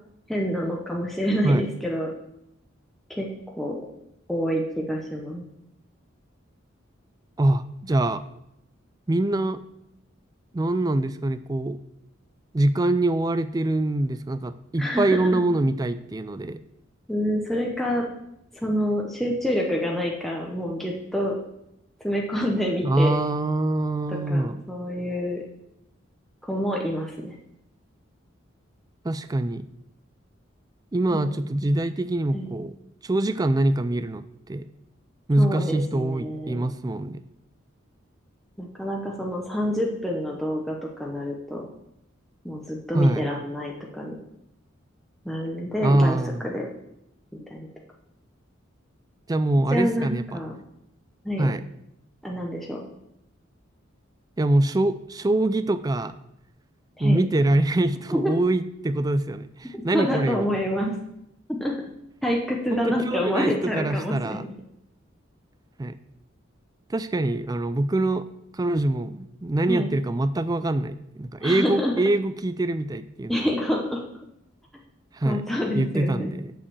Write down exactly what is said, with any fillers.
変なのかもしれないですけど、はい、結構多い気がします。あ、じゃあみんな何なんですかね、こう時間に追われてるんですか？なんかいっぱいいろんなもの見たいっていうので。うん、それかその集中力がないからもうギュッと詰め込んでみてとか、そういう子もいますね。確かに今ちょっと時代的にもこう長時間何か見るのって難しい人多いって言いますもんね。なかなかそのさんじゅっぷんの動画とかなるともうずっと見てらんないとかになるんで、倍速で見たりとか。じゃあもうあれですかね、やっぱ。はい。はい、あ、なんでしょう。いやもう将棋とか見てられない人多いってことですよね。何かだと思います。退屈だなって思われちゃうかもしれない。はい、確かにあの僕の彼女も何やってるか全く分かんない。なんか英語英語聞いてるみたいっていうのを、はい、言ってたんで。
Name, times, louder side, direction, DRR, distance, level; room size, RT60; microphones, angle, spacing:
voice 1, 0.3-2.1 3.1-3.3 3.6-3.8 4.3-5.4 14.8-15.2 17.1-18.1 18.5-21.4 22.0-23.1 24.1-25.4 26.4-27.4 31.1-31.3 32.3-32.5 35.4-36.6 38.6-41.7 42.4-44.2 45.2-46.2 46.4-46.7 47.5-47.7 49.7-50.5 51.2-51.5 52.2-52.8 57.0-57.2 58.1-58.3 59.7-60.9 61.5-61.7 62.2-64.4 69.7-69.9 71.4-71.9 73.3-74.0 75.2-76.3, equal, ahead, -2 dB, 0.8 m, -27 dB
voice 2, 7.4-8.2 9.1-9.6 10.5-11.8 12.5-16.6 22.8-24.6 29.0-29.7 30.9-32.7 33.0-34.7 35.3-37.2 42.9-43.3 45.8-46.6 49.3-50.2 51.4-51.6 54.4-56.1 57.0-60.5 62.7-64.4 65.8-66.0 66.9-68.3 68.6-73.5 75.1-75.4 75.7-76.5, right 1 dB, 20° right, 13 dB, 0.4 m, -24 dB
6.6 x 5.7 x 7.0 m, 0.81 s
head